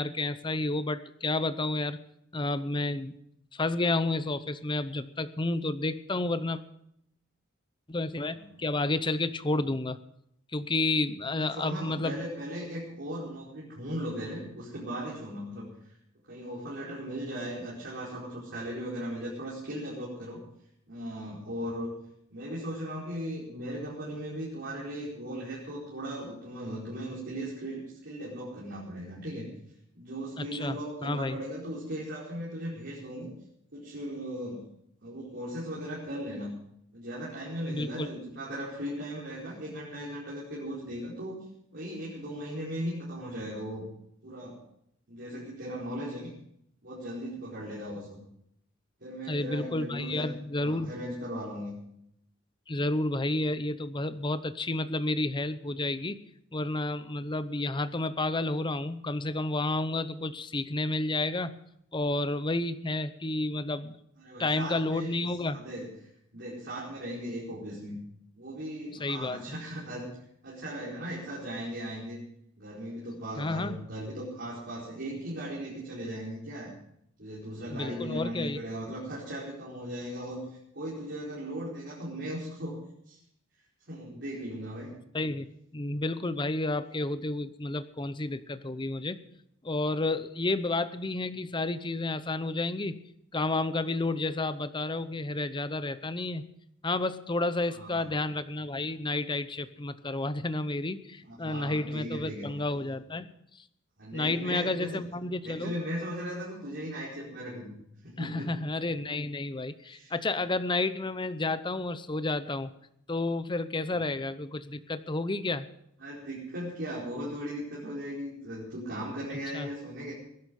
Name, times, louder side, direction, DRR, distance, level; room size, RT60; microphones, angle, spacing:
voice 1, 0.0-2.0 2.3-3.1 3.5-6.6 7.9-10.0 10.5-12.2 30.4-31.4 37.7-38.1 49.3-50.9 52.7-56.2 56.5-61.6 61.9-64.0 64.4-65.6 69.0-69.4 73.4-73.8 77.7-78.6 85.1-85.5 85.7-89.2 89.6-93.0 93.3-96.5 96.8-103.3 104.1-105.7 108.2-112.7 113.1-115.7 119.5-119.7, left 2 dB, 25° left, 12 dB, 0.8 m, -31 dB
voice 2, 11.3-15.9 16.3-20.4 20.9-21.9 22.3-29.5 29.9-33.3 33.7-34.6 35.0-36.5 36.9-41.4 41.7-43.8 44.2-44.6 45.1-46.3 46.8-48.2 49.0-50.3 50.6-51.8 64.2-65.2 65.5-65.9 66.3-68.0 68.4-70.1 70.4-72.2 72.6-76.7 77.2-82.8 83.0-83.2 83.9-84.9 97.7-98.1 101.2-102.5 104.0-105.0 105.4-108.6 109.8-110.1 113.9-114.1 116.0-120.1, equal, 55° right, -6 dB, 4.9 m, -37 dB
19.5 x 11.0 x 5.4 m, 0.72 s
head